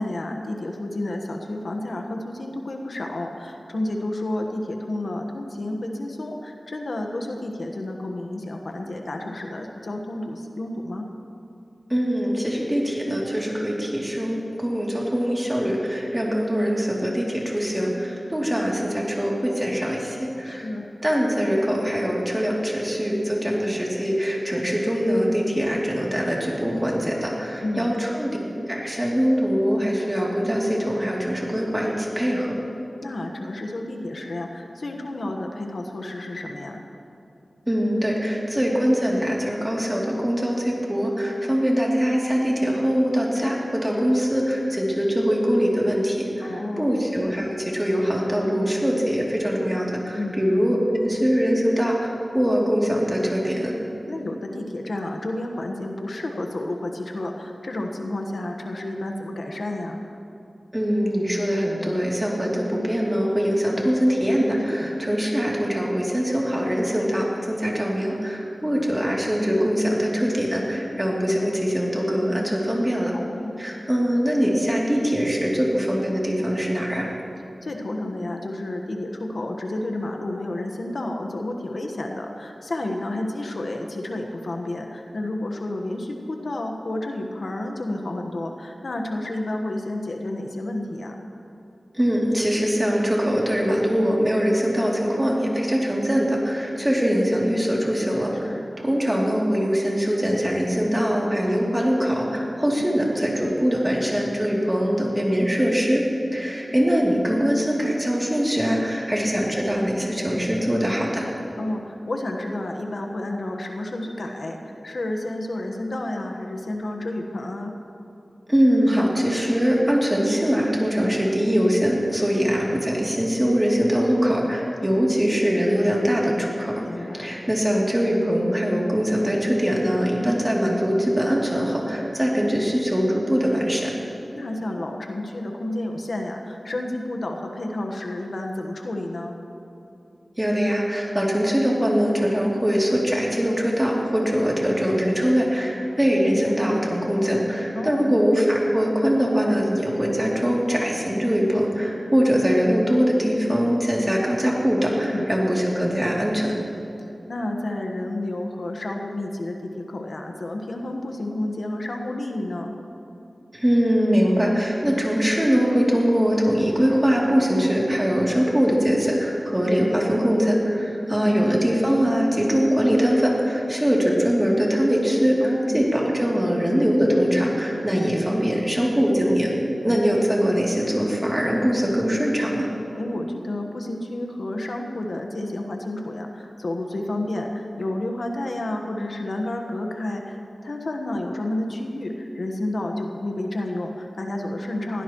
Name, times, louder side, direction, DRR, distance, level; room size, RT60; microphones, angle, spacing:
voice 1, 0.0-11.1 20.4-20.9 27.6-27.9 33.0-36.8 46.4-47.0 50.1-50.4 54.1-60.0 64.5-64.9 73.1-73.6 77.6-91.2 98.3-98.7 102.7-102.8 111.6-117.7 126.9-127.3 134.3-139.4 147.7-148.2 155.0-155.3 157.0-162.7 171.1-171.3 175.4-175.8 179.9-180.0 183.0-195.0, left 1 dB, 70° left, 2 dB, 1.3 m, -30 dB
voice 2, 11.9-20.7 21.0-28.4 28.7-32.5 37.7-53.7 60.7-73.1 73.6-77.1 91.9-106.0 106.3-111.3 118.5-133.9 140.4-156.5 163.5-179.5 179.8-182.7, equal, 15° right, -3 dB, 3.0 m, -22 dB
21.5 x 16.5 x 3.1 m, 2.7 s
wide cardioid pair, 80°, 0 cm